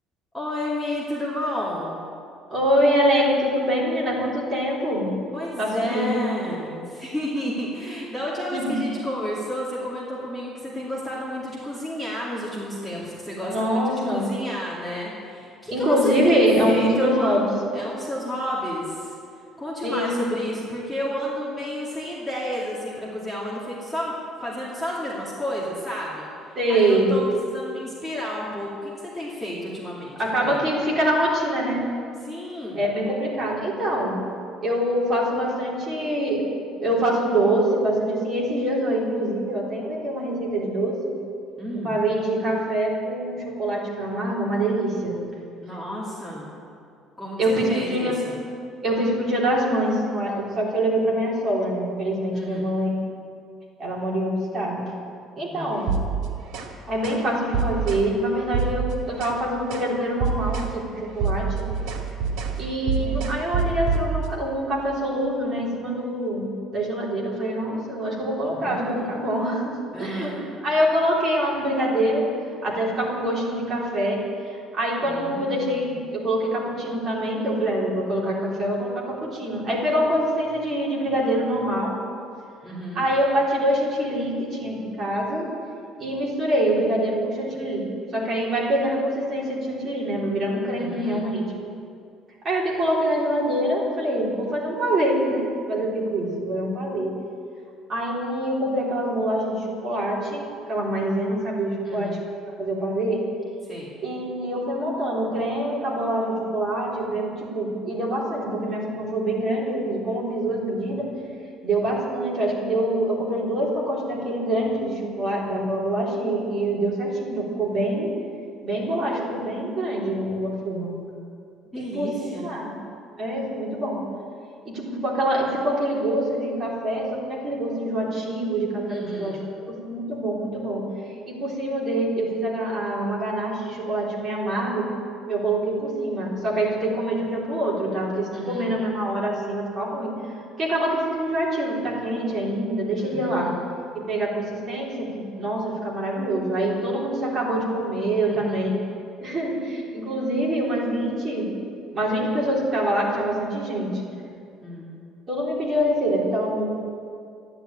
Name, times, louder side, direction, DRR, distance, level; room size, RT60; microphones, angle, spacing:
voice 1, 0.3-2.0 5.3-19.2 19.6-30.6 32.2-32.8 41.6-42.0 45.6-46.5 47.2-48.4 52.3-52.7 55.4-55.7 68.6-69.1 69.9-70.5 75.0-76.0 82.6-83.1 90.8-91.3 101.8-102.2 103.6-103.9 121.7-122.5 128.9-129.5 138.3-138.7 142.9-143.6 148.3-148.6 154.6-154.9, equal, 5° left, -7 dB, 2.5 m, -31 dB
voice 2, 2.5-5.1 5.6-6.2 8.5-8.8 13.5-14.3 15.7-17.5 19.8-20.3 26.6-27.1 30.2-31.9 32.7-34.2 34.6-36.5 36.8-41.0 41.8-45.2 47.4-48.2 48.8-52.9 53.8-54.8 55.4-55.9 56.9-61.7 62.6-70.3 70.6-72.3 72.6-74.2 74.5-81.9 82.9-85.5 86.0-87.9 88.1-91.4 92.4-97.1 97.9-102.1 102.6-103.2 104.0-111.1 111.6-118.1 118.6-121.0 121.8-122.1 122.4-122.7 123.2-124.0 124.6-129.4 129.8-130.8 131.3-134.9 135.3-140.1 140.6-143.5 144.1-148.7 149.2-151.5 151.9-153.9 155.3-156.7, right 1 dB, 25° right, -5 dB, 3.8 m, -25 dB
sound 1, 55.8-56.7 57.0-57.3 57.5-58.1 58.5-59.4 59.7-59.9 60.2-60.7 61.0-64.3, right 5 dB, 75° right, 2.3 m, -26 dB
13.5 x 11.0 x 8.9 m, 2.4 s
cardioid pair, 175°, 0 cm